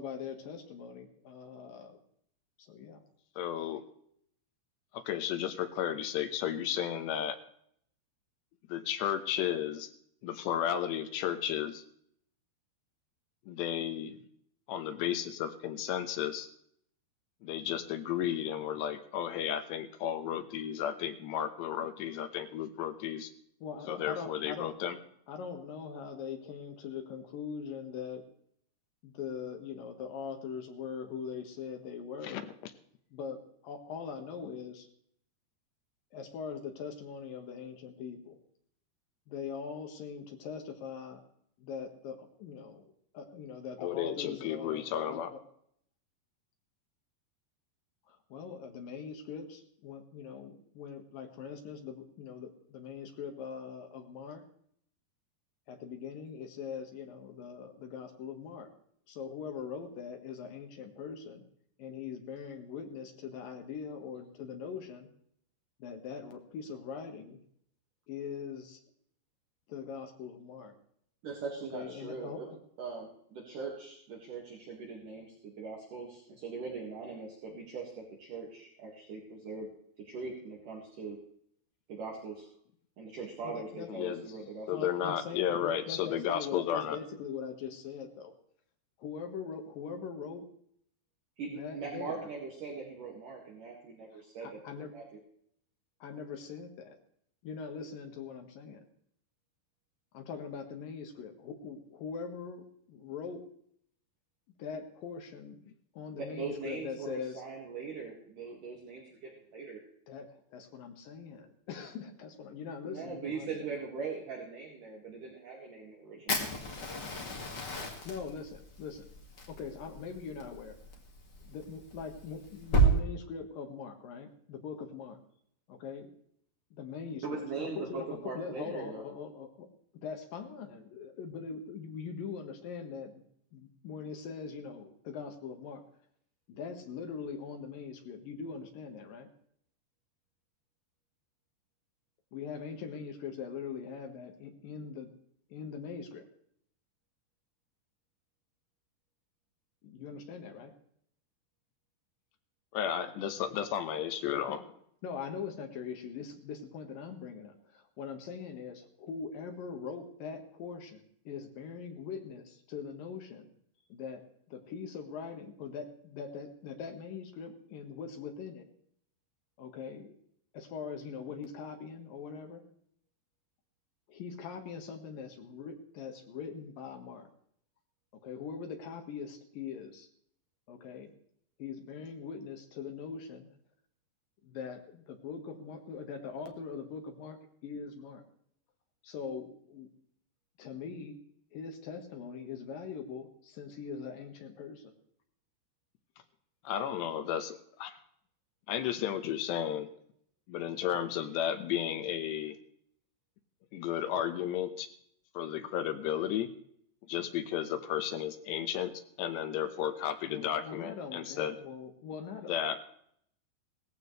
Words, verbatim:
by their testimony. Uh, so yeah. So, okay, so just for clarity's sake, so you're saying that the churches, the plurality of churches, they, on the basis of consensus, they just agreed and were like, oh, hey, I think Paul wrote these. I think Mark wrote these. I think Luke wrote these. Well, so therefore they wrote them. I don't know how they came to the conclusion that the, you know, the authors were who they said they were. But all, all I know is, as far as the testimony of the ancient people, they all seem to testify that the, you know, uh, you know, that the what authors ancient people are you talking uh, about? Uh, Well, uh, the manuscripts, when, you know, when, like, for instance, the, you know, the, the manuscript uh, of Mark, at the beginning, it says, you know, the, the Gospel of Mark. So whoever wrote that is an ancient person, and he's bearing witness to the idea or to the notion that that piece of writing is the Gospel of Mark. That's actually okay, not true. The, um, the church, the church attributed names to the Gospels, and so they're really anonymous. But we trust that the church actually preserved the truth when it comes to the Gospels, and the church fathers. They yes. the Gospels. So they're not. Saying, yeah, right. So the Gospels what, are not. Basically, what I just said, though. Whoever wrote, whoever wrote. He, that, Mark never said that he wrote Mark, and Matthew never said I, that he I wrote never, Matthew. I never said that. You're not listening to what I'm saying. I'm talking about the manuscript. Wh- whoever wrote that portion on the that, manuscript those names that were says assigned later. Those, those names were given later. That that's what I'm saying. That's what I'm, you're not listening. No, but you said whoever wrote it had a name there, but it didn't have a name originally. No, listen, listen. Okay, so I, maybe you're not aware. The, like the manuscript of Mark, right? The book of Mark. Okay, the manuscript. It was named the book of Mark later. Hold on, hold on, hold on. That's fine, but it, you, you do understand that when it says, you know, the Gospel of Mark, that's literally on the manuscript. You do understand that, right? We have ancient manuscripts that literally have that in, in the in the manuscript. You understand that, right? Right. I, that's not, that's not my issue at all. No, I know it's not your issue. This this is the point that I'm bringing up. What I'm saying is, whoever wrote that portion is bearing witness to the notion that the piece of writing, or that that that that, that manuscript and what's within it, okay, as far as, you know, what he's copying or whatever, he's copying something that's ri- that's written by Mark. Okay, whoever the copyist is, okay, he's bearing witness to the notion that the book of Mark, that the author of the book of Mark is Mark. So, to me, his testimony is valuable since he is an ancient person. I don't know if that's. I understand what you're saying, but in terms of that being a good argument for the credibility, just because a person is ancient and then therefore copied a document well, and said well, well, not that.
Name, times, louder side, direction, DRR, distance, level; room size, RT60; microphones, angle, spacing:
voice 1, 0.0-2.0 2.6-3.0 23.6-24.7 25.3-28.2 29.0-32.4 33.1-34.9 36.1-38.4 39.3-41.2 41.6-45.4 48.1-54.4 55.7-58.7 59.1-61.4 61.8-65.1 65.8-67.4 68.1-68.8 69.7-70.7 71.7-72.6 83.4-83.9 84.7-88.3 89.0-90.5 91.5-92.3 94.4-94.9 96.0-97.0 97.4-98.9 100.1-103.4 104.6-105.6 105.9-107.4 110.1-113.8 118.0-119.1 119.5-120.7 121.4-125.2 125.7-126.1 126.7-127.4 127.8-129.7 130.0-133.2 133.5-135.8 136.5-139.3 142.3-145.1 145.5-146.2 149.8-150.7 154.3-154.6 155.0-163.5 163.9-164.2 164.5-168.7 169.6-170.1 170.5-172.6 174.1-177.3 178.2-180.1 180.7-181.1 181.6-183.5 184.4-188.2 189.0-189.9 190.6-191.2 191.5-194.9 210.3-212.5, left 6 dB, 60° left, 4 dB, 3.0 m, -42 dB
voice 2, 3.4-3.8 4.9-7.4 8.7-9.9 10.2-11.8 13.5-14.2 14.7-16.5 17.4-23.3 23.9-25.0 32.2-32.4 43.8-45.3 83.9-84.3 84.7-87.0 152.7-154.6 196.6-198.0 198.7-199.9 200.5-202.6 203.7-204.9 205.3-206.5 207.1-208.9 209.2-211.6 212.5-212.8, left 10 dB, 80° left, 8 dB, 3.2 m, -33 dB
voice 3, 71.2-72.5 72.8-79.7 80.0-81.2 81.9-82.5 83.0-84.9 91.4-95.0 106.1-109.8 112.8-116.5 127.2-129.0, right 4 dB, 55° right, -2 dB, 3.2 m, -41 dB
Fire, 116.3-122.9, right 2 dB, 35° left, 1.8 m, -32 dB
17.5 x 15.0 x 3.3 m, 0.66 s
omnidirectional pair, 5.0 m